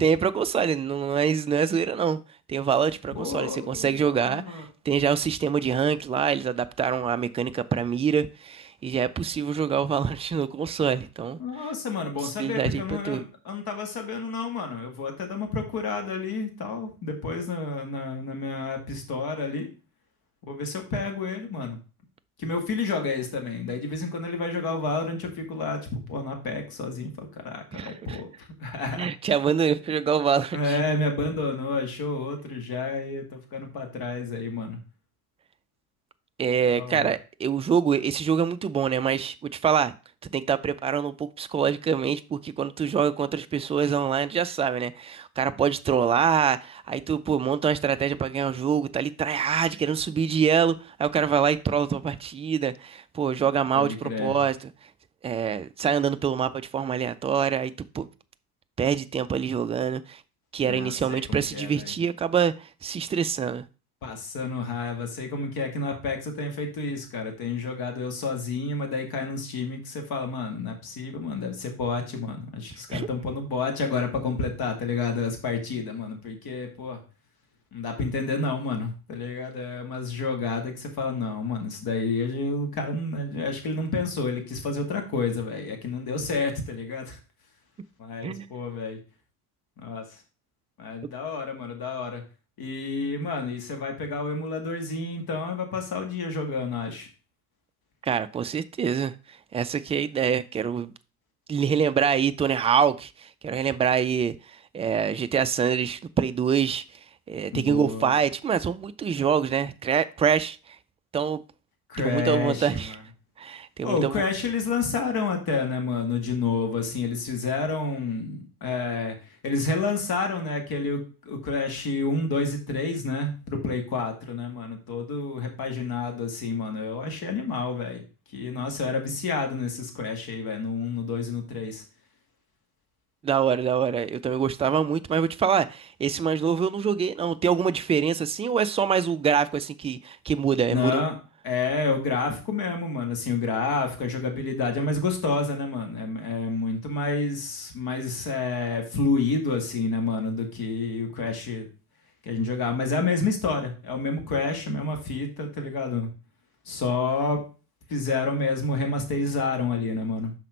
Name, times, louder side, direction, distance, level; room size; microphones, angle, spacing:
voice 1, 0.0-2.2 2.5-11.7 12.2-13.2 27.7-28.2 29.0-30.8 36.4-39.9 40.3-54.7 55.2-58.1 58.8-60.2 60.5-63.6 72.9-73.1 88.2-88.5 98.0-100.9 101.5-106.8 107.3-110.8 111.1-111.4 112.0-113.0 113.4-114.2 133.2-141.0, right 7 dB, 15° right, 0.3 m, -25 dB
voice 2, 3.2-4.6 11.4-19.7 20.5-21.8 22.4-28.3 28.6-29.1 30.5-34.8 36.8-37.1 53.7-54.4 60.6-61.9 64.0-77.0 77.7-87.2 88.0-89.0 89.8-90.0 90.8-92.2 92.6-97.1 107.5-108.2 111.9-112.9 113.8-119.2 119.4-128.0 128.3-131.8 140.7-141.1 141.4-151.7 152.2-156.1 156.7-157.4 157.9-160.3, left 4 dB, 50° left, 2.1 m, -29 dB
5.8 x 4.3 x 5.1 m
hypercardioid pair, 70°, 45 cm